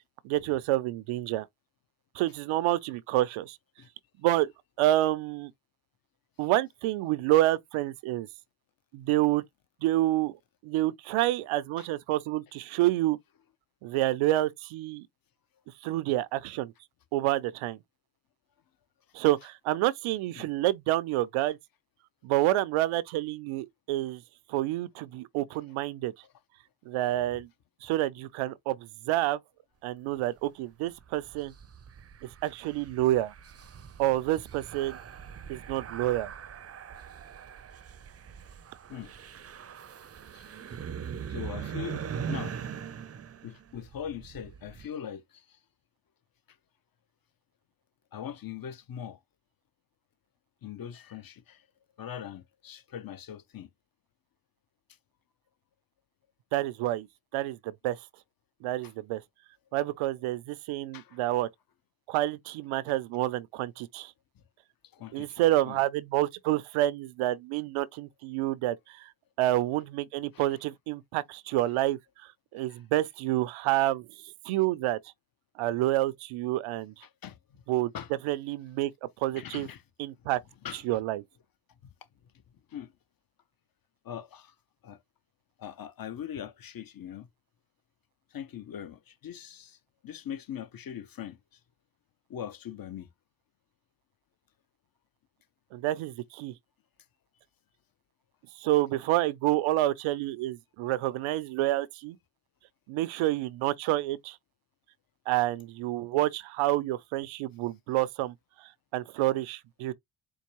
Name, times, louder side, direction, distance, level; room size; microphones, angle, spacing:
voice 1, 0.2-1.5 2.1-3.6 4.2-4.5 4.8-5.5 6.4-8.3 8.9-9.4 9.8-10.4 10.6-13.2 13.8-15.1 15.8-16.7 17.1-17.8 19.1-21.6 22.2-24.2 24.5-26.1 26.9-27.5 27.8-29.4 29.8-31.5 32.4-33.3 34.0-35.0 35.5-36.3 56.5-57.1 57.3-58.0 58.6-59.2 59.7-61.5 62.1-64.1 65.1-69.1 69.4-72.0 72.5-74.1 74.5-75.0 75.6-76.9 77.7-77.9 78.2-78.9 79.2-79.7 80.0-80.4 80.8-81.2 95.7-96.5 98.6-102.2 102.9-104.4 105.3-109.9, right 15 dB, 75° right, 0.6 m, -28 dB
sound 1, 31.0-44.9, right 8 dB, 30° right, 0.6 m, -41 dB
voice 2, 41.3-42.5 43.4-45.6 48.1-49.2 50.6-51.7 52.0-53.7 58.8-58.9 60.9-61.4 64.9-65.8 70.3-70.5 72.7-72.8 77.0-77.6 77.9-78.1 79.3-79.8 80.6-80.9 81.8-81.9 82.7-82.9 84.0-84.5 84.8-85.0 85.6-87.3 88.3-89.8 90.0-91.6 92.3-93.1, left 9 dB, 45° left, 0.8 m, -41 dB
4.5 x 2.3 x 3.0 m
supercardioid pair, 65°, 49 cm